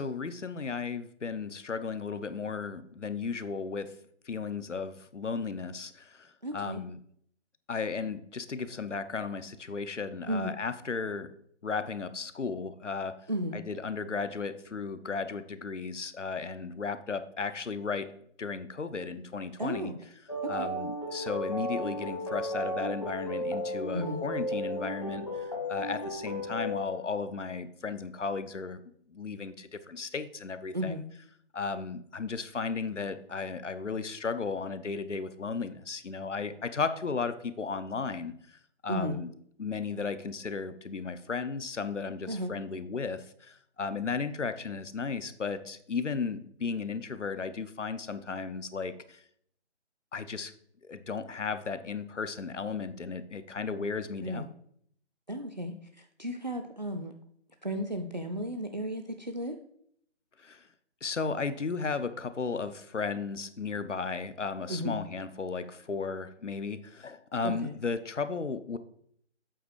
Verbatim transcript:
So recently, I've been struggling a little bit more than usual with feelings of loneliness. Okay. Um, I and just to give some background on my situation, uh, Mhm. after wrapping up school, uh, I Mhm. did undergraduate through graduate degrees uh, and wrapped up actually right during COVID in twenty twenty. Oh, okay. Um, so immediately getting thrust out of that environment into a Mhm. quarantine environment uh, at the same time while all of my friends and colleagues are leaving to different states and everything. Mhm. um, I'm just finding that I, I really struggle on a day to day with loneliness. You know, I, I talk to a lot of people online, um, Mhm. many that I consider to be my friends, some that I'm just Uh-huh. friendly with. Um, and that interaction is nice. But even being an introvert, I do find sometimes like I just uh, don't have that in person element and it, it kind of wears me down. Mhm. Oh, okay. Do you have, um, friends and family in the area that you live? So I do have a couple of friends nearby, um, a small Mhm. handful, like four maybe. Um, Okay. the trouble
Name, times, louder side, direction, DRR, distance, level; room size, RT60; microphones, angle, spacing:
voice 1, 0.0-3.9 4.3-7.0 7.7-11.3 11.6-13.1 13.5-18.1 18.4-19.9 20.5-28.8 29.1-30.9 31.5-38.3 38.8-39.3 39.6-49.2 50.1-50.5 50.8-54.5 60.4-60.6 61.0-68.8, left 5 dB, 80° left, 12 dB, 0.7 m, -35 dB
voice 2, 6.4-6.8 10.3-10.5 13.3-13.6 19.6-19.9 20.5-20.7 23.9-24.2 30.7-31.0 38.9-39.2 42.3-42.5 54.2-54.5 55.3-57.1 57.6-59.5 64.7-65.0 67.4-67.8, equal, 40° right, 6 dB, 0.4 m, -34 dB
sound 1, 20.3-27.2, left 1 dB, 25° left, 0.6 m, -34 dB
7.9 x 4.3 x 4.8 m, 0.66 s
figure-of-eight pair, 155°, 36 cm